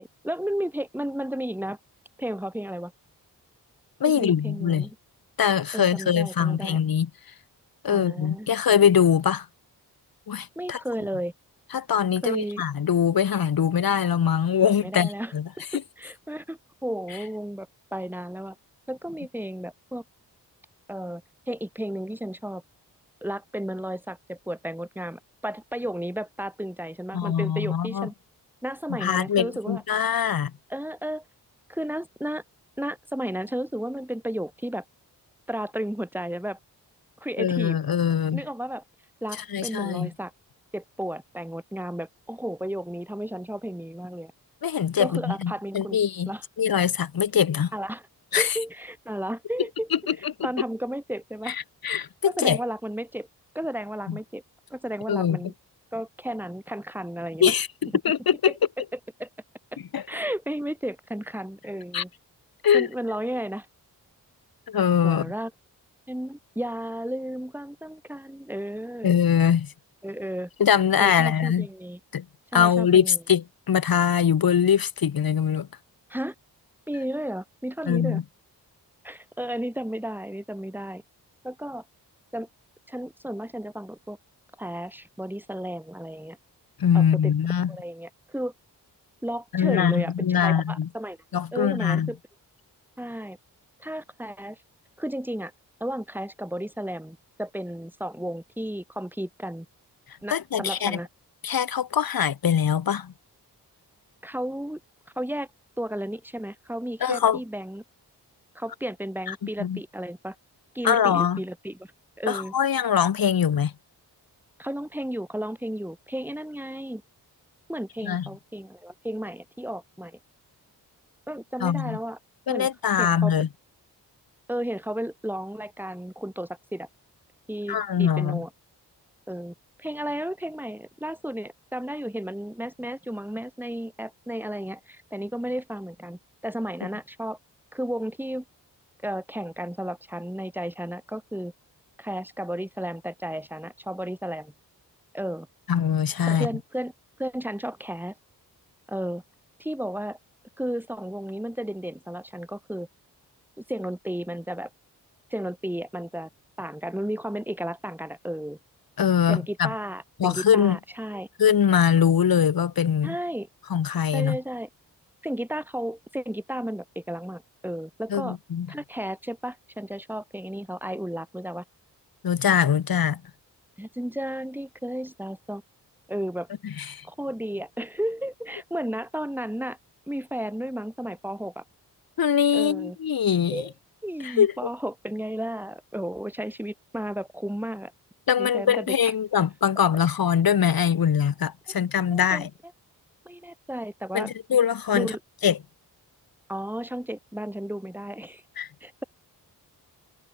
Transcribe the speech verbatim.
แล้วมันมีเพลง มัน มันจะมีอีกนะ เพลงของเขาเพลงอะไรวะ? ไมม่่รู้เพลงเลนี้ ย แต่เคย เออจำเคยไม่ได้ จฟังำไม่ไเพด้ ลงนี้ เออ อ๋แกอ เคยไปดูเปล่า? โอ๊ย ถ้า ไม่เคยเลย ถ้าตอนนี้จะไปเคย หาดู ไปหาดูไม่ได้แล้วมั้ง วง แตหาไม่ได้แล้ว กแล้ว โอ้โฮ วงแบบไปนานแล้วอะ แล้วก็มีเพลงแบบพวก เอ่อ เพลงอีกเพลงหนึ่งที่ฉันชอบ รักเป็นเหมือนรอยสักเจ็บปวดแต่งดงามอะ ประ ประโยคนี้แบบตราตรึงใจฉันมาก อ๋อ มันเป็นประโยคที่ฉัน ณ สมัยนั้นน่ะ ฉันรู้สึกว่า Heartbreaking เออ ๆ คือ ณ ณ ณ สมัยนั้นฉันรู้สึกว่า มันเป็นประโยคที่แบบตราตรึงหัวใจ แล้วแบบ ครีเเออทิฟ อ นึกออกเปล่า? แบบรัๆ ใกเป็นชเหมื่ อนรอยๆ สักเจ็บปวดแต่งดงาม แบบ โอ้โฮ ประโยคนี้ทำให้ฉันชอบเพลงนี้มากเลยอะ ไม่เห็นเจก็็บคเืลย ออะพาร์ตเมนตฉั์คุณ นมี เหรอ? ฉันมีรอยสักไม่เจ็บนะ อ้าว เหรอ? อ้าว เหรอ? ตอนทำก็ไม่เจ็บใช่เปล่า? ไมก็่แสเดจ็บ งว่ารักมันไม่เจ็บ ก็แสดงว่ารักไม่เจ็บ ก็แสดงว่ารักมันเออ ก็แค่นั้น คัน ๆ อะไรอย่างงี้เปล่า? ไม่ ไม่เจ็บ คัน ๆ เออ มัน มันร้องยังไงนะ? ว่าเออ รักเป็น อย่าลืมความสำคัญ เออ เออ เออ ฉันจำไดๆ ้เออ ชอบ ชอะไรนอบะ เพลงนี้ ด ใชเอ่ าลิปสชอบเพลงนี้ ติกมาทาอยู่บนลิปสติก อะไรก็ไม่รู้ ฮะ! มีด้วยเหรอ? มีท่อนนี้ด้วยเหรอ? เออ เออ อันนี้จำไม่ได้ อันนี้จำไม่ได้ แล้วก็จำ ฉัน ส่วนมากฉันจะฟังแบบพวก Clash Bodyslam อะไรอย่างเงี้ย อืเอ่อ Potato อ อะไรอย่างเงี้ย คือร็อกตเฉยำนาน เลยอะ เป็นตชำนาายพ็อปน อะ สมัยนั้น เออ ร็อกตสำนมัยานั้นน คือ ใช่ ถ้า Clash คือจริง ๆ อะ ระหว่าง Clash กับ Bodyslam จะเป็น สอง วงที่ compete กัน ณ เอ๊ย แต่ สำหรับฉัน Clash นะ Clash เขาก็หายไปแล้วเปล่า? เขา เขาแยกตัวกันแล้วนี่ ใช่ไหม? เขามีแคเออ ่เขา พี่แบงค์ เขาเปลี่ยนเป็นแบงค์กีรติ อะไรเปล่า? กีรอ้าว เหรอ? ติหรือปีรติวะ? เอแล้วเอ ขาก็ยังร้องเพลงอยู่ไหม? เขาร้องเพลงอยู่ เขาร้องเพลงอยู่ เพลงไอ้นั่นไง เหมือนเพลงเขา เพลงอะไรวะ เพลงใหม่อะที่ออกใหม่ เออ จำอ๋ไอ ม่ได้แล้วอะ ไมเห่มือน ได้ตาเห็นเขา ไป มเลย เออ เห็นเขาไปร้องรายการคุณโต ศักดิ์สิทธิ์อะ ที่อ้าว ดเหรีอ? เปียโนอะ เออ เพลงอะไรนะ เพลงใหม่ล่าสุดเนี่ย จำได้อยู่ เห็นมันแมส ๆ อยู่มั้ง แมสในแอป ในอะไรอย่างเงี้ย แต่นี่ก็ไม่ได้ฟังเหมือนกัน แต่สมัยนั้นน่ะชอบ คือวงที่ เอ่อ แข่งกันสำหรับฉัน ในใจฉันน่ะ ก็คือ Clash กับ Bodyslam แต่ใจฉันน่ะชอบ Bodyslam เออ เออ ใชแต่เพื่อน ่ เพื่อน เพื่อนฉันชอบ Clash เออ ที่บอกว่า คือ สอง วงนี้มันจะเด่น ๆ สำหรับฉัน ก็คือ เสียงดนตรีมันจะแบบ เสียงดนตรีอะมันจะต่างกัน มันมีความเป็นเอกลักษณ์ต่างกันอะ เออ เออ เสียงกีแบบตาร์ เสพอียงขึก้น ตาร์ ใช่ ขึ้นมารู้เลยว่าเป็นใช่ ของใครใเนาะ ช่ ๆ ๆ เสียงกีตาร์เขา เสียงกีตาร์มันแบบเอกลักษณ์มาก เออ แล้วก็เออ ถ้า Clash ใช่เปล่า ฉันจะชอบเพลงไอ้นี่เขา "ไออุ่นรัก" รู้จักเปล่า? รู้จัก ๆ แต่จาง ๆ ที่เคยสาดส่อง เออ แบบโคตรดีอะ เหมือน ณ ตอนนั้นน่ะ มีแฟนด้วยมั้งสมัย ป. หก อะ นีเออ ่ อืม ป. หก เป็นไงล่ะ โอ้โฮ ใช้ชีวิตมาแบบคุ้มมากอะ แต่มันเปมีแฟนต็ั้งแเตป็นเด็ก พลงแบบประกอบละครด้วยไหม "ไออุ่นรัก" อะ ฉันจำได้ ไม่แน่ ไม่แน่ใจ แต่วเห่มืาอนฉันดูละครดู ช่อง เจ็ด อ๋อ ช่อง เจ็ด บ้านฉันดูไม่ได้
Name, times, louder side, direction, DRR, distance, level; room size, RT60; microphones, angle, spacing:
voice 1, 0.0-1.8 2.2-2.9 4.1-4.9 5.7-6.8 7.9-8.5 10.6-11.3 12.2-12.6 14.6-15.6 16.0-18.6 18.9-20.0 20.9-21.2 21.5-22.6 23.2-28.1 28.6-29.8 30.7-31.2 31.7-32.4 32.8-34.8 35.5-36.6 37.2-37.8 38.3-38.8 39.2-40.3 40.7-44.3 45.0-46.0 46.3-46.4 47.7-48.0 48.4-49.9 50.4-51.6 52.3-53.3 53.5-54.4 54.7-55.5 55.9-57.5 59.2-59.3 60.1-62.1 62.7-63.7 65.0-65.5 66.1-69.1 70.0-70.5 71.0-72.0 72.5-73.2 76.1-76.3 76.9-78.2 79.0-81.0 81.4-81.8 82.3-82.5 82.9-84.2 84.6-86.4 86.9-87.3 87.7-88.5 89.2-90.1 90.4-91.2 91.5-92.2 93.0-93.4 93.8-94.6 95.0-95.5 95.8-99.7 100.2-101.1 104.2-104.8 105.2-105.5 105.8-107.8 108.5-110.3 110.7-111.9 112.2-112.5 114.6-117.0 117.7-120.2 121.3-122.2 122.5-122.7 123.0-123.3 124.5-126.9 127.5-128.5 129.3-137.4 137.7-138.4 139.0-141.5 142.0-144.5 145.1-145.5 146.3-146.9 147.2-148.1 148.9-149.2 149.6-150.2 150.6-152.9 153.7-154.7 155.3-156.3 156.6-158.6 159.3-161.3 163.0-163.5 164.1-164.7 165.2-168.4 168.7-171.6 173.8-175.6 176.1-176.5 177.1-179.8 180.1-181.6 182.5-183.0 183.5-183.7 184.0-187.9 188.4-188.9 192.1-192.5 193.2-194.3 194.9-195.2 196.5-198.4 198.8-199.0, equal, 5° right, 2.8 m, -33 dB
voice 2, 4.0-4.9 5.4-7.1 7.8-9.5 10.3-10.8 11.7-15.5 27.1-28.1 29.0-30.5 37.4-38.4 39.3-40.1 44.6-46.3 46.6-47.7 48.3-48.6 49.9-50.5 51.5-51.6 51.8-52.6 54.1-54.2 55.1-55.5 57.4-57.7 58.0-58.5 59.9-60.0 61.9-62.0 62.6-62.9 64.7-65.3 69.0-69.7 70.6-71.7 72.1-72.2 72.5-75.7 77.9-78.2 86.8-87.7 89.5-90.9 91.3-92.1 100.3-101.0 101.4-103.1 107.0-107.4 109.3-109.8 110.8-111.4 112.3-113.7 118.0-118.3 121.6-122.0 122.5-123.5 127.7-128.4 145.7-146.5 159.0-159.7 160.2-160.8 161.4-163.1 163.7-164.4 168.1-168.7 172.2-173.2 176.6-177.1 182.2-183.7 184.2-184.5 188.3-192.5 194.1-195.2 195.4-195.6 198.6-198.7, left 8 dB, 55° left, 0.9 m, -22 dB
open air
cardioid pair, 45°, 42 cm